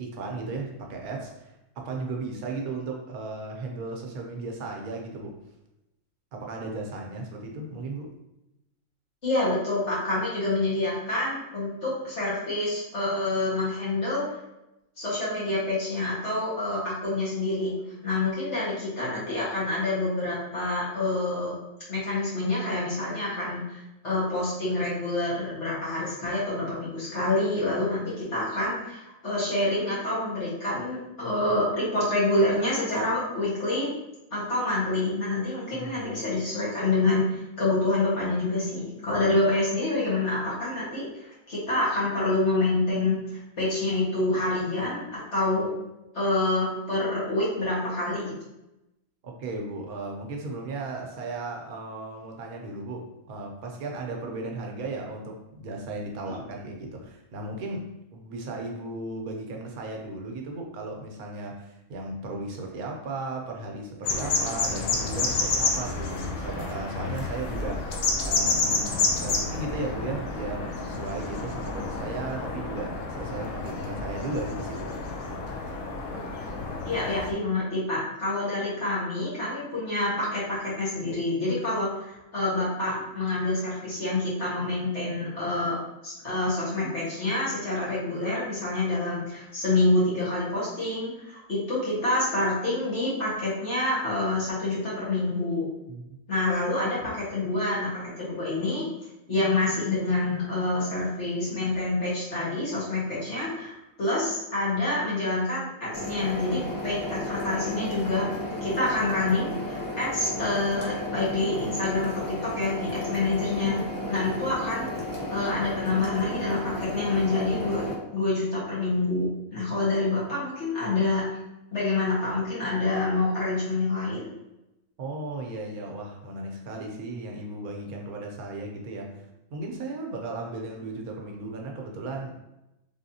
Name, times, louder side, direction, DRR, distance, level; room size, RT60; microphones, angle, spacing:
voice 1, 0.0-5.4 6.3-8.1 35.7-36.2 49.2-75.0 95.9-96.2 125.0-129.2 129.5-132.4, right 2 dB, 80° right, 1 dB, 1.2 m, -36 dB
voice 2, 9.2-14.3 15.0-17.7 18.0-21.6 21.9-33.9 34.3-43.2 43.6-45.7 46.1-48.3 76.1-76.3 76.9-95.7 96.3-98.8 99.3-108.3 108.6-113.8 114.1-114.9 115.3-117.8 118.1-121.2 121.7-124.3, left 2 dB, 50° left, -8 dB, 1.8 m, -27 dB
sound 1, 64.0-77.3, left 3 dB, 75° left, 1.1 m, -29 dB
sound 2, 105.9-117.9, left 1 dB, 20° left, 0.5 m, -33 dB
3.8 x 3.5 x 2.7 m, 0.91 s
omnidirectional pair, 1.5 m